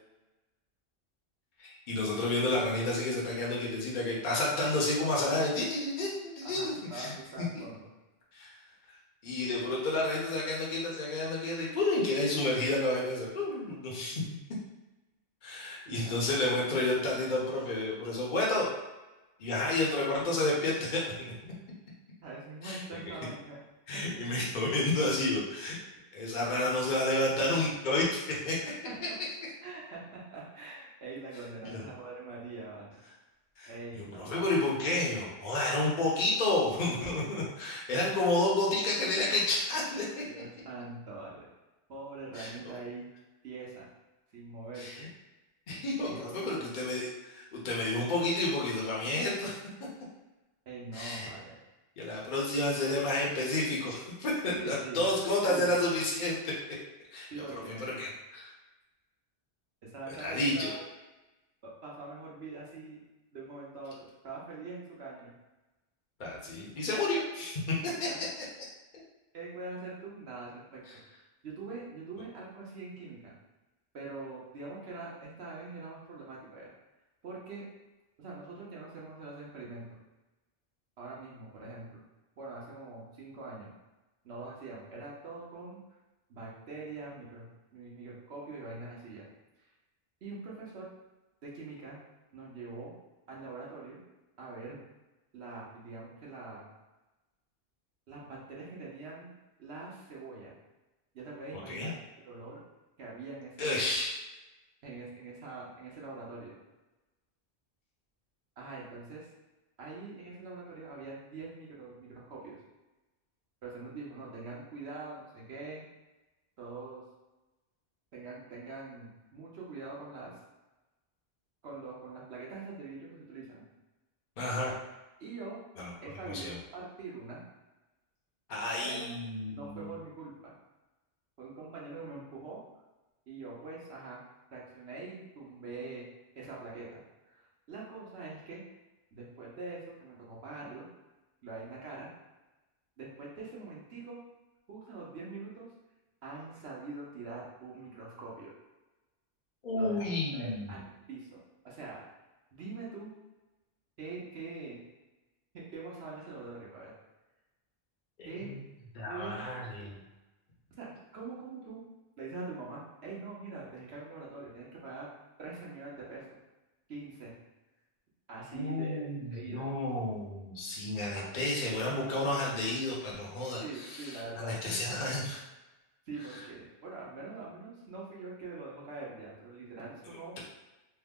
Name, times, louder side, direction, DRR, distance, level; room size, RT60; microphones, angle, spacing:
voice 1, 1.6-7.1 7.4-7.5 8.3-8.5 9.2-14.2 15.4-18.7 19.4-21.0 21.4-21.5 22.6-22.8 23.9-25.8 26.1-28.6 31.6-31.8 33.6-40.2 42.3-42.5 44.7-45.1 45.7-49.6 50.9-51.3 52.0-56.5 57.1-57.3 57.8-58.5 60.1-60.7 66.2-68.1 101.5-101.9 103.6-104.2 124.4-124.7 125.8-125.9 126.2-126.6 128.5-129.9 149.6-150.7 158.2-158.6 158.9-159.9 168.5-175.4, left 2 dB, 50° left, -4 dB, 0.9 m, -31 dB
voice 2, 6.4-7.9 15.9-16.1 22.2-23.6 23.9-24.2 28.7-29.1 29.6-33.0 33.6-34.5 40.3-41.5 41.9-43.1 43.4-43.9 44.3-45.1 46.0-46.7 50.7-51.6 54.6-55.1 55.5-55.7 57.3-57.9 59.8-60.9 61.6-63.0 63.3-65.3 67.9-68.2 69.3-71.0 71.4-73.3 73.9-76.7 77.2-77.7 78.2-80.0 81.0-82.0 82.4-83.7 84.2-85.8 86.3-89.3 90.2-90.9 91.4-92.0 92.3-92.9 93.3-94.0 94.4-94.8 95.3-96.7 98.1-100.5 101.1-101.9 102.2-102.6 103.0-103.8 104.8-106.6 108.6-109.3 109.8-112.6 113.6-115.8 116.6-117.0 118.1-120.4 121.6-123.6 125.2-125.6 126.0-127.4 128.8-129.1 129.5-130.5 131.4-132.6 133.3-134.2 134.5-136.0 136.4-137.0 137.3-138.6 139.1-140.9 141.4-142.1 143.0-144.2 144.7-145.7 146.2-148.5 149.8-150.1 150.3-151.4 151.6-152.0 152.5-153.1 154.0-154.8 155.5-156.9 158.2-158.5 159.1-159.5 160.8-161.8 162.2-165.1 165.4-166.4 166.9-167.3 168.3-169.7 171.1-171.5 173.6-175.0 176.1-180.4, right 3 dB, 85° right, -4 dB, 1.2 m, -44 dB
3.3 x 2.1 x 3.5 m, 1.1 s
omnidirectional pair, 1.1 m